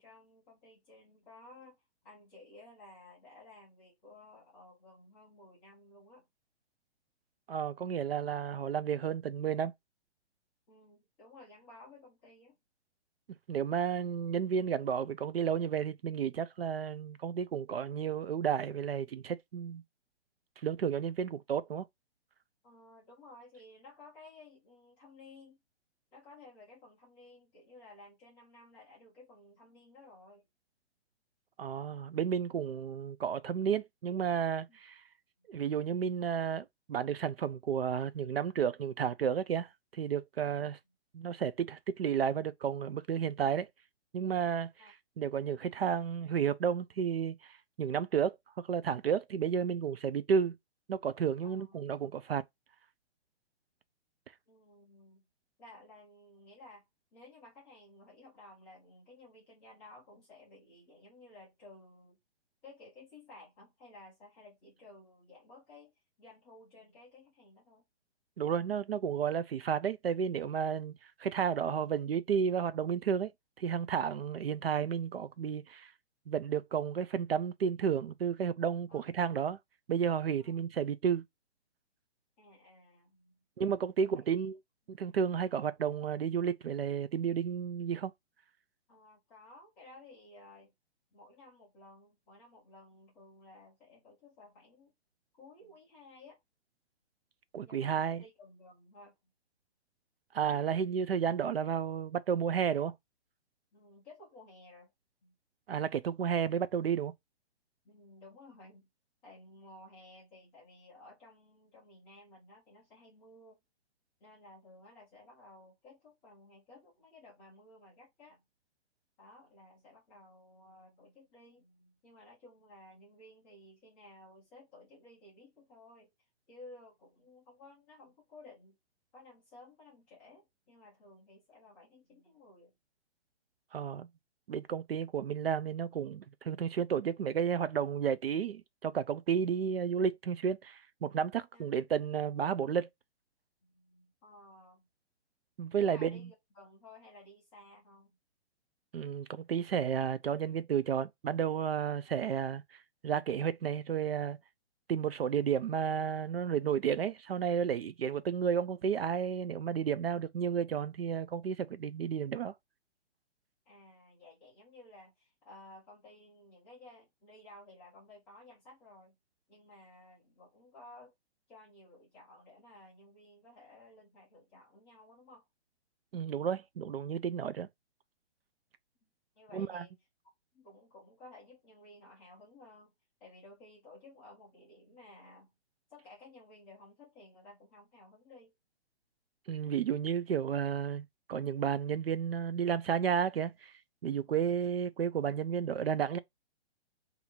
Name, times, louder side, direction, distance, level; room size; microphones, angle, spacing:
voice 1, 0.0-6.3 10.7-12.6 22.6-25.6 26.1-30.5 34.7-34.8 35.4-35.5 40.4-40.7 44.8-44.9 51.4-51.8 54.5-55.2 55.6-56.9 57.1-62.2 62.6-67.8 78.9-79.1 80.4-80.6 82.4-83.4 84.0-84.5 88.9-90.7 91.1-94.9 95.4-96.4 97.6-99.2 103.7-104.9 105.2-105.4 107.8-108.9 109.2-113.6 114.2-118.4 119.2-126.1 126.5-128.8 129.1-132.7 141.5-141.8 143.6-144.9 145.7-148.2 163.7-169.2 169.5-171.1 171.5-175.5 179.0-179.1 179.3-180.0 180.5-182.9 183.2-185.5 185.9-188.5 194.2-194.5, left 2 dB, 5° left, 0.5 m, -56 dB
voice 2, 7.5-9.7 13.5-19.8 20.6-21.9 31.6-35.0 35.5-40.8 41.1-43.7 44.1-50.6 50.9-52.4 68.4-73.3 73.6-75.9 76.3-79.6 79.9-81.2 83.6-84.6 84.9-88.1 97.5-98.2 100.3-103.0 105.7-107.1 133.7-134.1 134.5-142.9 145.6-146.3 148.9-154.4 154.9-162.5 176.1-177.7 179.5-179.9 189.5-193.7 194.0-196.2, right 8 dB, 60° right, 0.5 m, -32 dB
4.2 x 2.7 x 4.2 m
hypercardioid pair, 170°, 34 cm